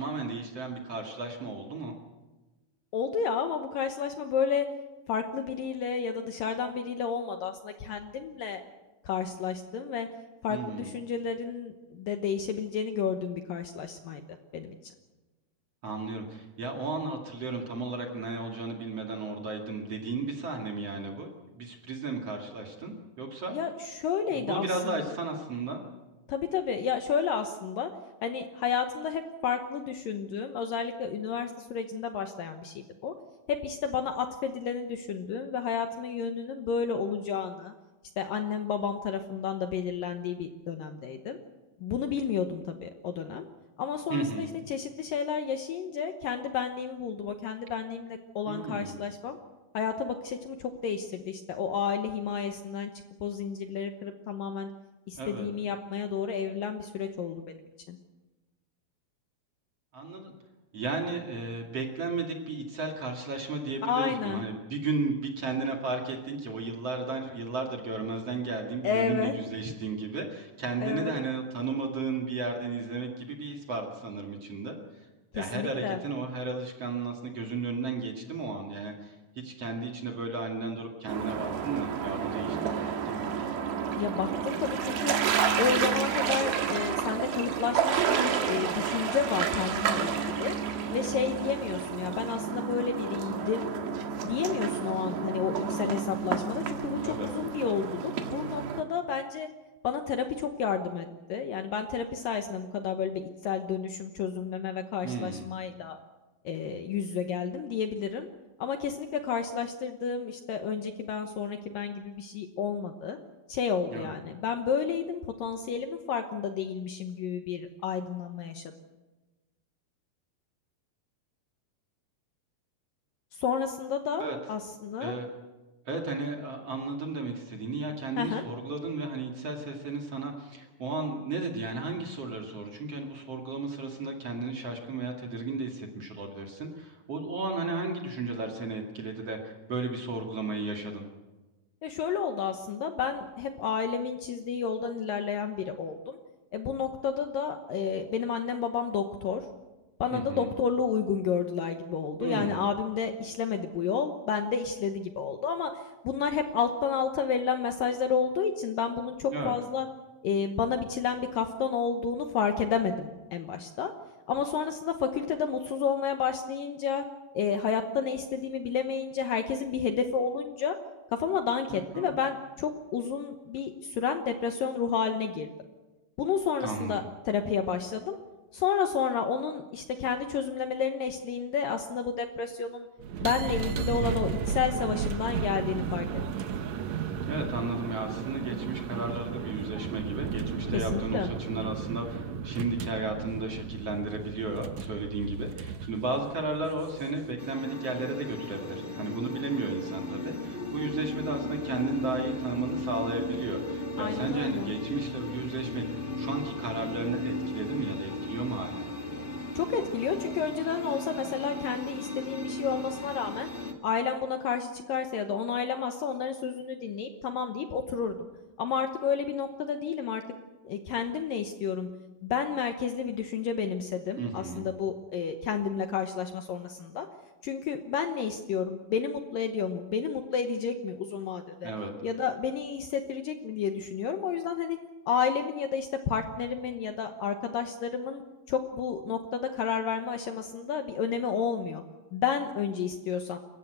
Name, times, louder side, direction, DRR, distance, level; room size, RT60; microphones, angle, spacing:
voice 1, 0.0-2.0 10.5-10.9 15.8-23.6 24.3-25.8 44.1-44.5 48.5-49.0 55.2-55.5 59.9-60.3 60.7-74.8 75.3-83.3 97.0-97.3 105.0-105.5 113.9-114.1 124.2-124.4 125.0-125.3 125.9-141.1 150.1-150.5 152.2-152.6 159.3-159.5 171.7-172.1 176.6-177.0 187.3-205.8 206.2-208.9 224.2-224.7 231.6-231.9, right 3 dB, 40° right, 2 dB, 2.7 m, -34 dB
voice 2, 2.9-4.7 5.1-8.6 9.0-10.1 10.4-14.2 14.5-14.8 23.5-25.0 26.3-27.9 28.2-33.1 33.5-37.7 38.2-41.4 41.8-43.4 43.8-49.4 49.7-52.9 53.2-54.7 55.1-57.6 57.9-58.0 63.8-64.4 68.8-69.4 70.8-71.2 75.3-76.0 84.0-85.1 85.6-90.6 90.9-93.7 94.2-99.5 99.8-106.0 106.5-108.3 108.6-113.2 113.5-118.6 123.3-125.2 128.2-128.4 141.8-146.2 146.5-149.5 150.0-159.9 160.2-163.9 164.3-167.0 167.3-170.8 171.1-175.5 176.2-178.2 178.5-182.9 183.2-186.1 190.7-191.3 204.0-204.7 209.6-213.5 213.8-218.2 218.6-220.2 220.6-221.9 222.2-227.1 227.4-231.7 232.0-234.8 235.1-238.2 238.5-241.8 242.1-243.4, left 7 dB, 70° left, 7 dB, 2.4 m, -31 dB
sound 1, 81.1-98.8, right 7 dB, 65° right, 3.3 m, -30 dB
sound 2, 183.0-197.4, right 6 dB, 90° right, 1.5 m, -34 dB
sound 3, 197.4-213.7, left 2 dB, 35° left, 0.8 m, -36 dB
28.0 x 15.0 x 8.0 m, 1.1 s
omnidirectional pair, 5.0 m